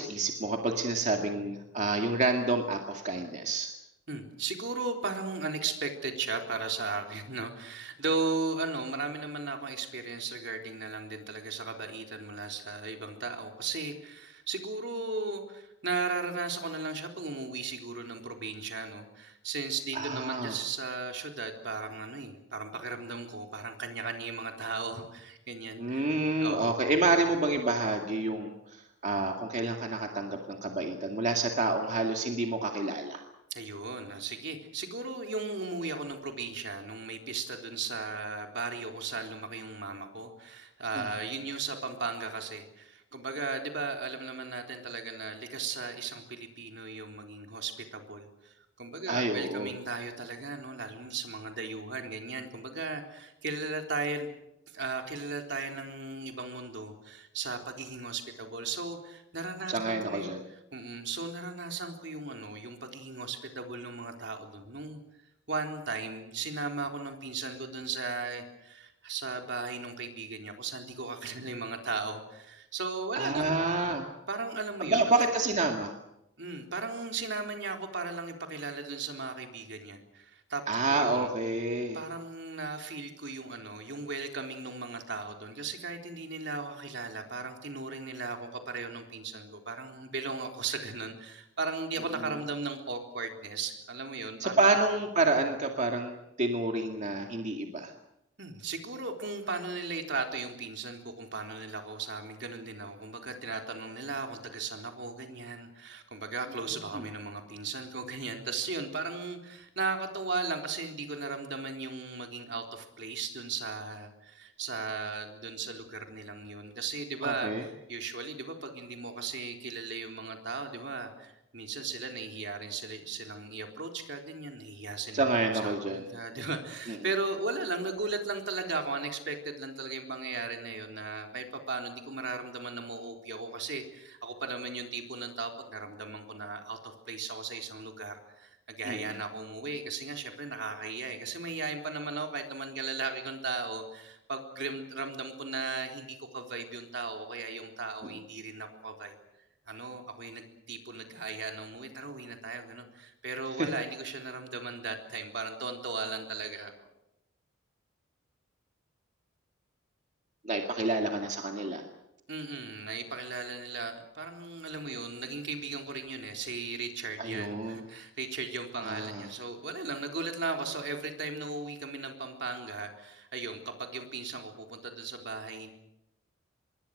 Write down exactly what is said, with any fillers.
isip mo kapag sinasabing ah, yung random act of kindness? Hmm, siguro parang unexpected siya para sa akin 'no. Though ano, marami naman na akong experience regarding na lang din talaga sa kabaitan mula sa ibang tao. Kasi siguro nararanasan ko na lang siya 'pag umuwi siguro ng probinsya 'no. Since dito naman kasi Ah, sa siyudad parang ano, eh, parang pakiramdam ko parang kanya-kanya yung mga tao, ganyan. hmm, Oo. okey. Eh, maaari mo bang ibahagi yung, ah, kung kailan ka nakatanggap ng kabaitan mula sa taong halos hindi mo kakilala? Ayun, ah, sige. Siguro yung umuwi ako ng probinsya nung may pista dun sa baryo kung saan lumaki yung mama ko. Ah, Mhm. yun yung sa Pampanga kasi. Kumbaga, 'di ba, alam naman natin talaga na likas sa isang Pilipino yung maging hospitable. Kumbaga, Ay, welcoming oo. tayo talaga, no, lalo na sa mga dayuhan, ganyan. Kumbaga, kilala tayo ah, kilala tayo ng ibang mundo sa pagiging hospitable. So, naranasan Sang-ayon ko ako rin diyan. mm. So, naranasan ko yung ano, yung pagiging hospitable ng mga tao dun. Nung one time, sinama ako ng pinsan ko dun sa sa bahay nung kaibigan niya kung saan di ko kakilala yung mga tao. So, wala lang, Ah, parang alam mo ba yun, bakit ka sinama? hmm, parang sinama niya ako para lang ipakilala dun sa mga kaibigan niya. Tapos Ah, ayun, okey. parang na-feel ko yung ano, yung welcoming nung mga tao dun. Kasi kahit hindi nila ako kakilala, parang tinuring nila akong kapareho nung pinsan ko. Parang belong ako sa ganun. Parang hindi ako Mm. nakaramdam ng awkwardness. Alam mo yun? Sa Parang paanong paraan ka parang tinuring na hindi iba? Hmm, siguro kung paano nila itrato yung pinsan ko, kung paano nila ako sa'min, gano'n din ako. Kumbaga tinatanong nila kung taga saan ako, ganyan. Kumbaga close ba kami ng Hmm. mga pinsan ko, ganyan. Ta's yun, parang nakakatuwa lang kasi hindi ko naramdaman yung maging out of place dun sa sa dun sa lugar nilang yun. Kasi 'di ba, Okey. usually 'di ba 'pag hindi mo kasi kilala yung mga tao 'di ba, minsan sila nahihiya rin sila silang i-approach ka, ganyan. Nahihiya silang Sang-ayon ako kausapin diyan. ka, 'di ba? Mm. Pero wala lang, nagulat lang talaga ako, unexpected lang talaga yung pangyayari na yun na kahit papaano di ko mararamdaman na ma-o-o p ako kasi ako pa naman yung tipo ng tao 'pag naramdaman ko na out of place ako sa isang lugar, naghahaya na Mm. ako umuwi kasi nga siyempre nakakahiya, eh. Kasi mahiyain pa naman ako kahit naman kalalaki kong tao, 'pag rim ramdam ko na hindi ko ka-vibe yung tao o kaya yung tao Mm. hindi rin ako ka-vibe, ano, ako yung nag tipong naghahaya na umuwi, "Tara uwi na tayo," gano'n. Pero wala, hindi ko siya naramdaman that time, parang tuwang-tuwa lang talaga ako. Naipakilala ka na sa kanila? Mm, naipakilala nila parang alam mo 'yun, naging kaibigan ko rin 'yun, eh, si Richard 'yan. Ayun. Richard yung pangalan niya. Ah, So, wala lang, nagulat lang ako. So, every time na uuwi kami ng Pampanga, ayun, kapag yung pinsan ko pupunta dun sa bahay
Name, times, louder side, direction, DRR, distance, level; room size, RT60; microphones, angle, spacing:
voice 1, 0.0-3.7 19.9-20.6 25.8-33.2 40.9-41.2 49.1-49.7 59.7-60.4 73.2-74.1 74.9-75.9 80.7-82.0 94.4-97.9 106.9-107.0 117.2-117.6 125.1-126.1 126.9-127.0 138.9-139.1 153.6-153.7 160.4-161.8 167.2-167.9 168.8-169.3, right 2 dB, 40° right, 3 dB, 2.1 m, -29 dB
voice 2, 4.1-26.1 26.4-26.7 33.5-54.3 54.7-60.3 60.7-65.0 65.5-73.5 74.3-75.1 76.4-80.6 80.9-81.3 81.9-94.7 98.4-149.2 149.7-156.7 162.3-175.7, right 4 dB, 65° right, 4 dB, 3.9 m, -36 dB
26.0 x 22.5 x 6.6 m, 0.84 s
head